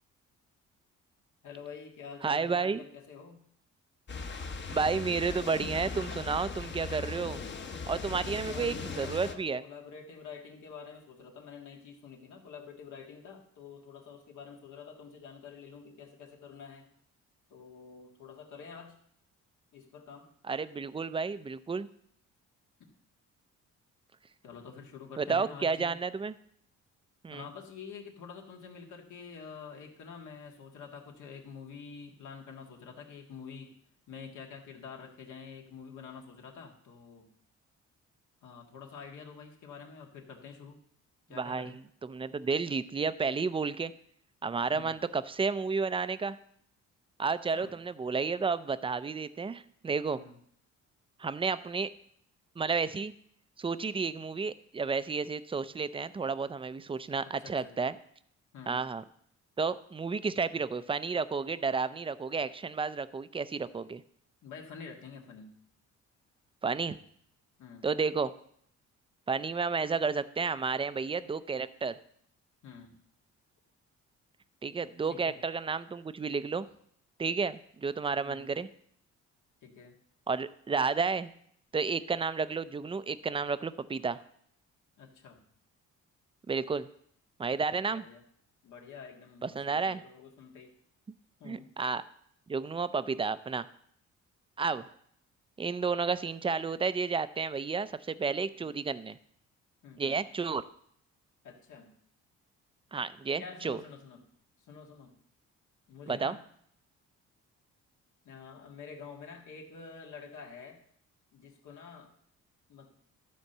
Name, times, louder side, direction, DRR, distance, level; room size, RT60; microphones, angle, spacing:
voice 1, 1.4-3.5 8.2-16.9 17.5-19.0 19.7-20.3 22.8-22.9 24.4-26.0 27.3-33.7 34.1-37.3 38.4-40.8 41.3-41.8 44.7-45.0 47.5-47.8 50.2-50.4 57.2-57.8 58.5-58.8 64.4-65.5 67.6-67.9 72.6-72.9 75.1-75.4 78.2-78.6 79.6-80.0 85.0-85.4 87.9-88.2 88.6-90.7 91.4-91.7 98.6-98.8 99.8-100.2 101.4-101.9 103.3-104.2 104.6-105.2 105.9-106.4 108.2-110.8 111.3-112.1 112.7-112.9, left 6 dB, 80° left, 1 dB, 1.9 m, -48 dB
voice 2, 2.2-2.8 4.7-7.4 7.9-9.6 20.5-21.9 25.2-26.4 27.2-27.4 41.3-41.8 42.0-43.9 44.4-46.4 47.2-50.2 51.2-51.9 52.6-53.1 53.6-57.9 58.7-59.0 59.6-64.0 66.6-67.0 67.8-68.3 69.3-72.0 74.6-76.7 77.2-78.7 80.3-81.3 81.7-84.2 86.5-86.9 87.4-88.0 89.4-90.0 91.4-92.0 92.5-93.7 94.6-94.9 95.6-99.2 100.0-100.6 102.9-103.8 106.1-106.4, right 5 dB, 20° right, 14 dB, 0.5 m, -31 dB
sound 1, 4.1-9.3, left 4 dB, 35° left, 1.0 m, -39 dB
12.5 x 4.4 x 6.7 m, 0.67 s
cardioid pair, 90°, 30 cm